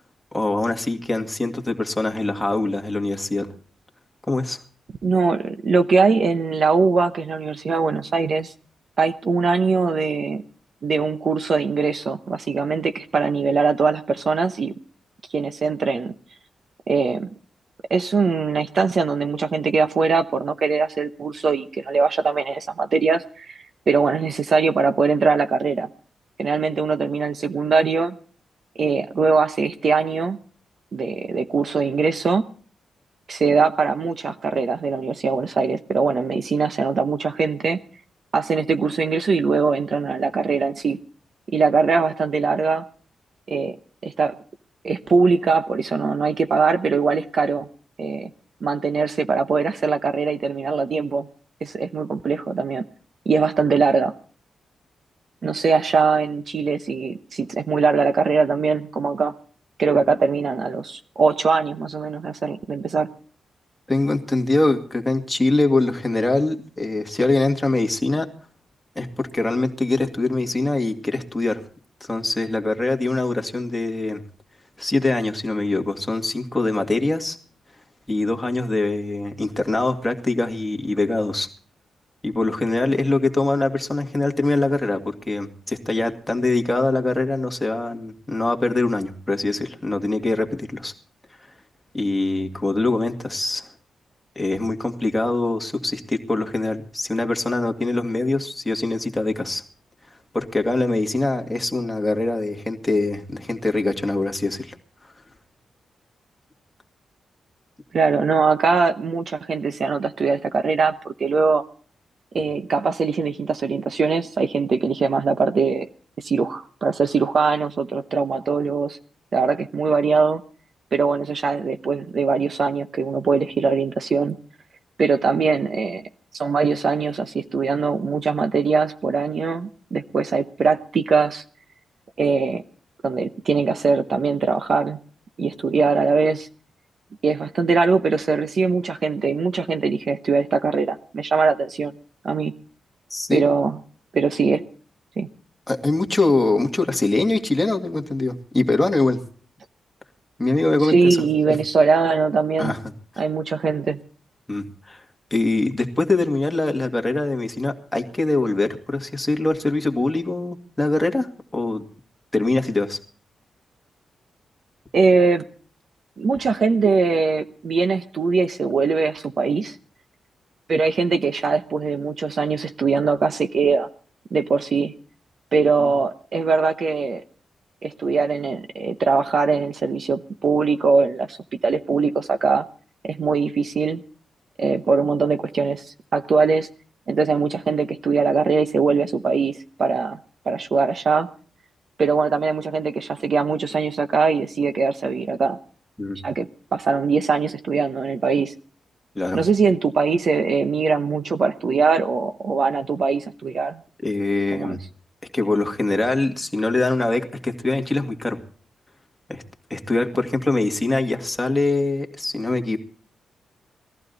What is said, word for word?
O aún así quedan cientos de personas en las aulas, en la universidad. ¿Cómo es? No, lo que hay en la U B A, que es la Universidad de Buenos Aires, hay un año de, de un curso de ingreso, básicamente, que es para nivelar a todas las personas y quienes entren. eh, es una instancia en donde mucha gente queda fuera por no querer hacer el curso y que no le vaya también en esas materias, pero bueno, es necesario para poder entrar a la carrera. Generalmente uno termina el secundario, eh, luego hace este año de, de curso de ingreso, se da para muchas carreras de la Universidad de Buenos Aires, pero bueno, en medicina se anota mucha gente, hacen este curso de ingreso y luego entran a la carrera en sí. Y la carrera es bastante larga, eh, está, es pública, por eso no, no hay que pagar, pero igual es caro eh, mantenerse para poder hacer la carrera y terminarla a tiempo. Es, es muy complejo también y es bastante larga. No sé allá en Chile si, si es muy larga la carrera también, como acá. Creo que acá terminan a los ocho años más o menos de hacer, de empezar. Tengo entendido que acá en Chile, por lo general, eh, si alguien entra a medicina es porque realmente quiere estudiar medicina y quiere estudiar. Entonces, la carrera tiene una duración de siete años, si no me equivoco. Son cinco de materias y dos años de internados, prácticas y, y becados. Y por lo general es lo que toma una persona en general terminar la carrera, porque si está ya tan dedicada a la carrera no se va, no va a perder un año, por así decirlo, no tiene que repetirlos. Y como tú lo comentas, eh, es muy complicado subsistir por lo general. Si una persona no tiene los medios, sí o sí necesita becas. Porque acá en la medicina es una carrera de gente, de gente ricachona, por así decirlo. Claro, no, acá mucha gente se anota a estudiar esta carrera porque luego eh, capaz eligen distintas orientaciones. Hay gente que elige más la parte de ciruj para ser cirujanos, otros traumatólogos. La verdad que es muy variado, pero bueno, eso ya es después de varios años que uno puede elegir la orientación. Pero también eh, son varios años así estudiando muchas materias por año. Después hay prácticas eh, donde tienen que hacer también trabajar y estudiar a la vez. Y es bastante largo, pero se recibe mucha gente, y mucha gente elige estudiar esta carrera. Me llama la atención a mí, Sí, pero, pero sí, es, sí. hay hay mucho, mucho brasileño y chileno, tengo entendido. Y peruano igual. Mi amigo me comenta eso. Sí, y venezolano también, Ajá. hay mucha gente. Mm. Y después de terminar la, la carrera de medicina, ¿hay que devolver, por así decirlo, al servicio público la carrera? ¿O terminas y te vas? Eh, Mucha gente viene, estudia y se vuelve a su país, pero hay gente que ya después de muchos años estudiando acá se queda de por sí. Pero es verdad que estudiar en el- eh, trabajar en el servicio público, en los hospitales públicos acá, es muy difícil eh, por un montón de cuestiones actuales. Entonces hay mucha gente que estudia la carrera y se vuelve a su país para, para ayudar allá. Pero bueno, también hay mucha gente que ya se queda muchos años acá y decide quedarse a vivir acá, ya Mm. que pasaron diez años estudiando en el país. No sé Claro. si en tu país eh, emigran mucho para estudiar o, o van a tu país a estudiar. Eh, ¿Cómo es? es que por lo general, si no le dan una beca, es que estudiar en Chile es muy caro. Est- Estudiar, por ejemplo, medicina ya sale, si no me equivoco,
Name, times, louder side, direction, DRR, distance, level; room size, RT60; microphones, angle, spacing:
voice 1, 0.3-3.5 4.3-4.6 60.0-60.1 63.9-68.3 69.0-71.6 72.0-74.2 74.8-77.4 78.1-81.5 82.2-90.9 91.9-93.7 94.4-99.6 100.3-104.8 143.1-143.4 145.7-149.2 150.4-151.2 152.6-152.8 154.5-155.0 155.3-161.8 162.3-163.0 196.0-196.2 199.2-199.4 204.0-204.8 205.3-208.4 209.3-209.4 209.7-212.8, left 2 dB, 10° left, 3 dB, 2.1 m, -23 dB
voice 2, 5.0-8.5 9.0-10.4 10.8-14.7 15.3-16.1 16.9-17.3 17.9-25.9 26.4-28.2 28.8-30.4 30.9-32.4 33.3-37.8 38.3-41.0 41.5-42.8 43.5-43.8 44.0-44.3 44.8-47.7 48.0-48.3 48.6-51.3 51.6-52.9 53.3-54.1 55.4-59.3 59.8-63.1 107.9-111.6 112.3-115.9 116.2-119.0 119.3-120.4 120.9-124.4 125.0-126.0 126.3-131.4 132.2-132.6 133.0-135.0 135.4-136.5 137.2-141.9 142.2-142.5 143.3-143.8 144.1-144.6 145.2-145.3 150.8-152.7 153.2-154.0 164.9-165.5 166.2-169.8 170.7-173.9 174.3-174.9 175.5-177.2 177.8-181.4 181.6-182.7 183.0-184.0 184.6-186.7 187.1-190.2 190.5-191.3 192.0-195.6 196.2-198.5 199.3-203.8 204.5-204.8, right 4 dB, 45° right, 9 dB, 0.8 m, -21 dB
21.0 x 14.5 x 4.0 m, 0.43 s
wide cardioid pair, 140°, 0 cm